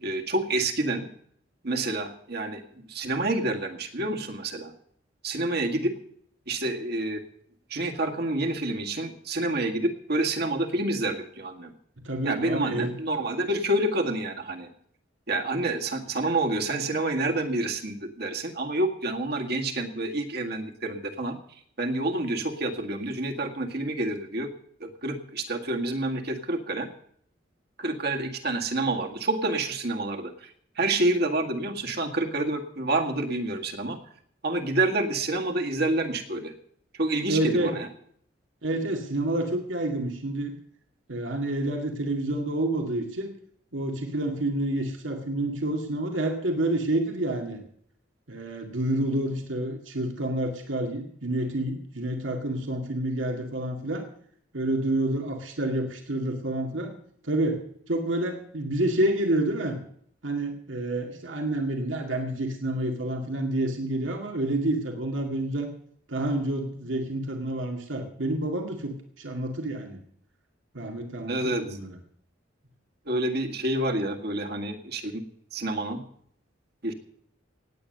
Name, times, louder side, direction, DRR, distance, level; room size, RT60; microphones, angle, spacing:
voice 1, 0.0-1.1 1.6-2.6 2.9-4.7 5.2-5.9 6.5-7.2 7.7-11.7 12.2-14.7 15.3-21.4 21.8-24.5 24.8-26.9 27.8-30.5 30.8-34.0 34.4-36.5 37.0-37.9 71.3-71.6 73.1-75.2 75.5-76.0 76.8-76.9, right 2 dB, 55° right, 4 dB, 1.9 m, -28 dB
voice 2, 12.0-12.9 37.3-37.8 38.6-40.5 41.1-43.3 43.7-47.6 48.3-54.1 54.5-56.9 57.2-57.6 57.9-59.8 60.2-65.7 66.1-70.0 70.7-72.0, right 1 dB, 85° right, 3 dB, 2.1 m, -28 dB
17.5 x 9.2 x 6.6 m, 0.63 s
head